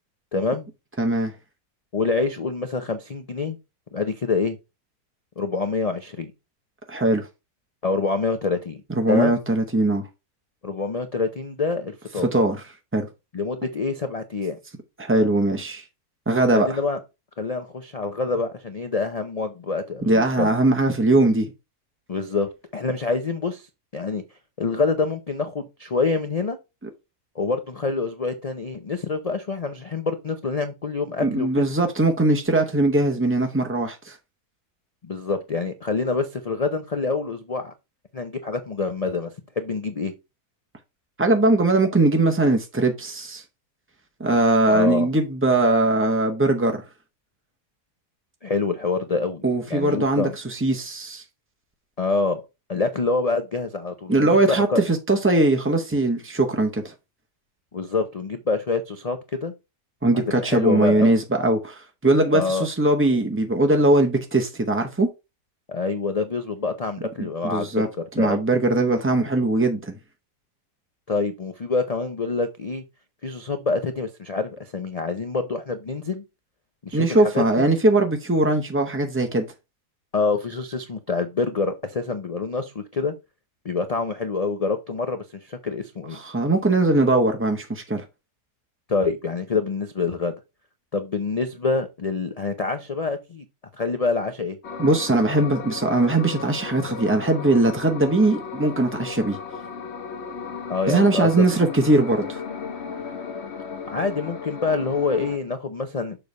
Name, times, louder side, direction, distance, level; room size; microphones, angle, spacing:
voice 1, 0.3-0.7 1.9-3.6 3.9-4.6 5.4-6.3 7.8-8.8 9.1-9.4 10.6-12.3 13.3-14.6 16.5-17.0 17.4-20.5 22.1-23.7 23.9-24.2 24.6-26.6 27.4-31.6 35.0-37.7 38.1-39.3 39.6-40.1 44.7-45.1 48.4-49.4 49.7-50.3 52.0-52.4 52.7-54.8 57.7-59.5 60.1-61.1 62.3-62.7 65.7-68.4 71.1-72.8 73.2-76.2 76.8-77.7 80.1-83.1 83.6-86.2 88.9-90.3 90.9-93.4 93.8-94.6 100.7-101.5 103.9-106.2, left 4 dB, 70° left, 0.3 m, -26 dB
voice 2, 1.0-1.3 6.9-7.3 9.0-10.0 12.3-12.6 12.9-13.1 15.0-15.8 16.3-16.7 20.1-21.5 31.2-34.2 41.2-43.4 44.2-46.8 49.4-51.2 54.1-56.9 60.0-65.1 67.2-67.9 68.2-70.0 76.9-79.4 86.1-88.0 94.8-99.4 100.9-102.4, right 2 dB, 20° right, 0.3 m, -20 dB
sound 1, 94.6-105.4, left 6 dB, 50° left, 1.1 m, -35 dB
6.9 x 3.3 x 5.2 m
omnidirectional pair, 1.6 m